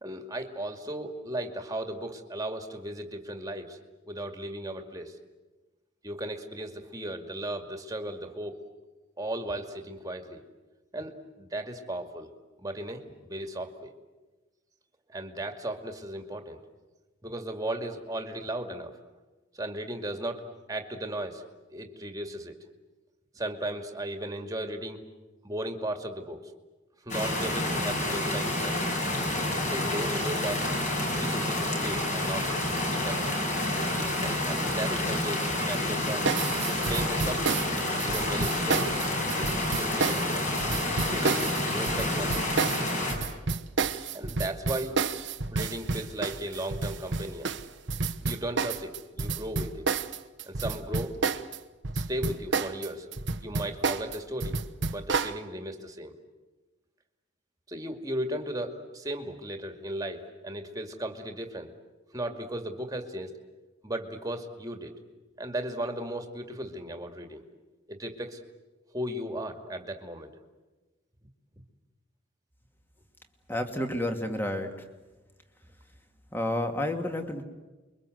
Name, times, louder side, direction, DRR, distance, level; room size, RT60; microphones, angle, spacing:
voice 1, 0.0-3.8 4.1-5.2 6.0-8.7 9.2-10.4 10.9-12.3 12.6-13.9 15.1-16.6 17.2-19.0 19.5-21.4 21.7-22.6 23.3-25.1 25.4-26.5 27.0-28.8 29.6-30.7 31.2-32.5 32.9-33.3 34.2-36.3 36.6-37.7 38.0-39.0 39.8-40.5 41.1-42.6 44.1-45.0 45.5-47.6 48.2-49.9 50.4-51.2 51.9-53.1 53.4-54.6 54.9-56.1 57.7-61.7 62.1-63.3 63.8-65.0 65.4-67.4 67.9-68.4 68.9-70.3, right 1 dB, 20° right, 5 dB, 2.3 m, -36 dB
sound 1, 27.1-43.1, left 1 dB, 40° left, 6.0 m, -29 dB
sound 2, 36.3-51.6 51.8-55.4, right 4 dB, 65° right, 1.1 m, -30 dB
voice 2, 73.5-74.9 76.3-77.4, left 1 dB, 10° left, 5 dB, 2.3 m, -30 dB
29.0 x 23.0 x 7.9 m, 1.2 s
head